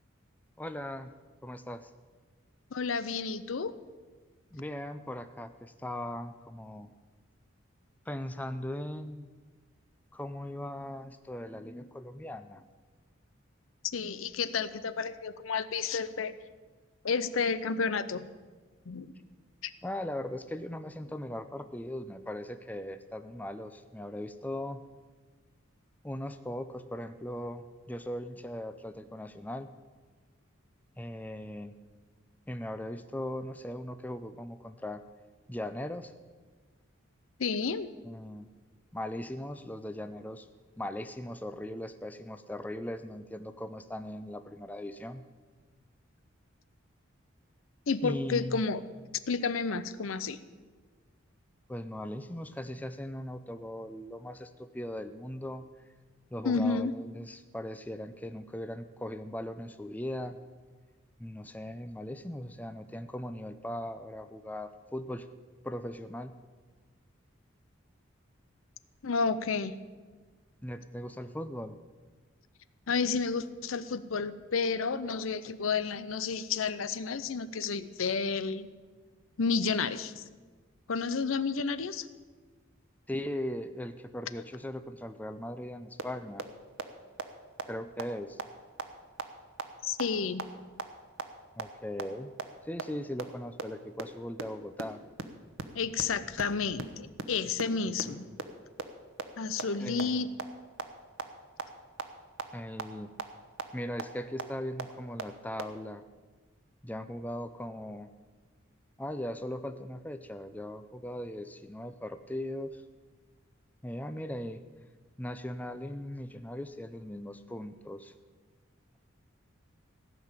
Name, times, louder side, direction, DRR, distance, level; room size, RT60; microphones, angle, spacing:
voice 1, 0.6-1.1 1.4-1.9 4.5-6.9 8.1-9.3 10.1-12.6 19.8-24.8 26.0-29.7 31.0-31.8 32.5-35.0 35.5-36.1 38.0-38.5 38.9-40.5 40.8-45.2 48.0-48.6 51.7-55.7 56.3-60.4 61.2-65.3 65.6-66.3 70.6-71.8 83.1-86.5 87.7-88.4 91.6-92.3 92.6-95.0 98.1-98.5 99.8-100.2 102.5-103.1 103.7-106.0 106.8-108.1 109.0-112.8 113.8-114.6 115.2-118.1, left 1 dB, 10° left, 10 dB, 0.5 m, -39 dB
voice 2, 2.7-3.7 13.9-16.3 17.0-18.3 18.9-19.1 19.6-19.7 37.4-37.9 47.9-48.8 49.3-50.4 56.4-57.0 69.0-69.7 72.9-78.7 79.4-80.2 80.9-82.1 89.8-90.4 95.8-98.3 99.4-100.3, left 5 dB, 85° left, 14 dB, 0.6 m, -31 dB
sound 1, 86.0-86.1 86.4-86.5 86.8-86.9 87.2-87.3 87.6-87.7 88.0-88.1 88.4-88.5 88.8-88.9 89.2-89.3 89.6-89.7 90.0-90.1 90.4-90.5 90.8-90.9 91.2-91.3 91.6-91.7 92.0-92.1 92.4-92.5 92.8-92.9 93.2-93.3 93.6-93.7 94.0-94.1 94.4-94.5 94.8-94.9 95.2-95.3 95.6-95.7 96.0-96.1 96.4-96.5 96.8-96.9 97.2-97.3 97.6-97.7 98.0-98.1 98.4-98.5 98.8-98.9 99.2-99.3 99.6-99.7 100.0-100.1 100.4-100.5 100.8-100.9 101.2-101.3 101.6-101.7 102.0-102.1 102.4-102.5 102.8-102.9 103.2-103.3 103.6-103.7 104.0-104.1 104.4-104.5 104.8-104.9 105.2-105.3 105.6-105.7, right 4 dB, 85° right, 1.1 m, -33 dB
16.0 x 5.9 x 8.9 m, 1.4 s
head